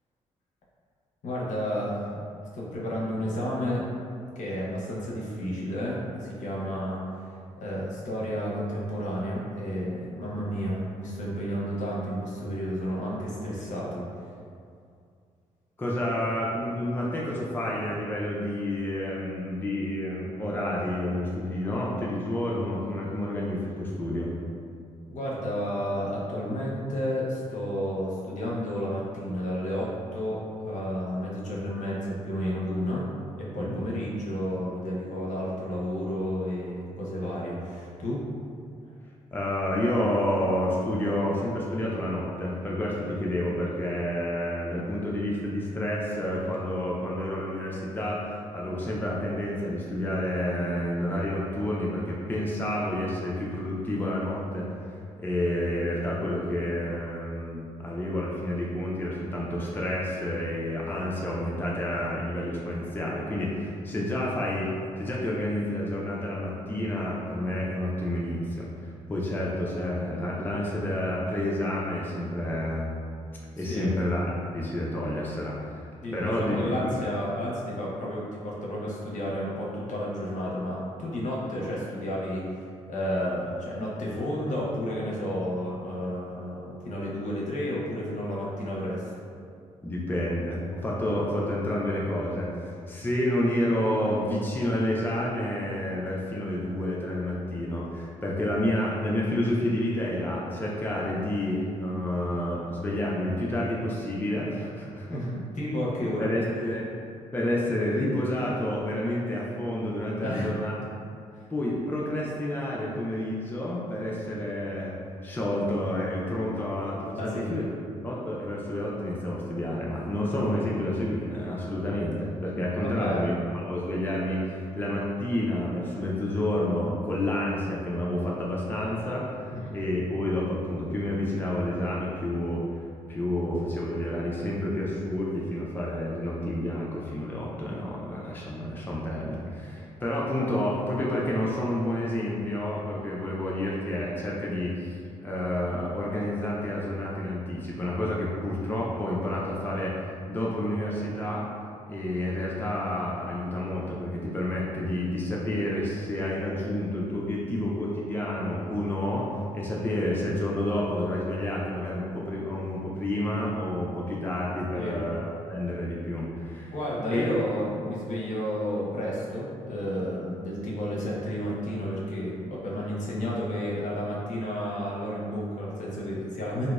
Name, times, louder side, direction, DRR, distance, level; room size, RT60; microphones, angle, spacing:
voice 1, 1.2-2.0 2.5-3.8 4.3-7.0 7.6-14.0 25.1-33.0 33.4-38.2 73.5-73.9 76.0-82.5 82.9-89.1 105.1-106.6 110.2-110.5 111.3-111.4 117.2-117.7 122.8-123.3 129.4-129.6 164.7-165.0 166.7-176.7, equal, 50° left, -5 dB, 0.7 m, -31 dB
voice 2, 15.8-24.3 33.6-33.8 39.3-54.7 55.2-64.7 65.0-72.9 73.6-76.9 89.8-105.2 106.2-106.9 107.3-110.7 111.5-114.9 115.2-117.7 118.0-123.3 123.6-132.6 133.1-151.4 151.9-159.3 159.5-166.7 167.1-167.2, left 1 dB, 10° left, -5 dB, 0.5 m, -29 dB
2.9 x 2.6 x 2.3 m, 2.3 s
figure-of-eight pair, 40°, 16 cm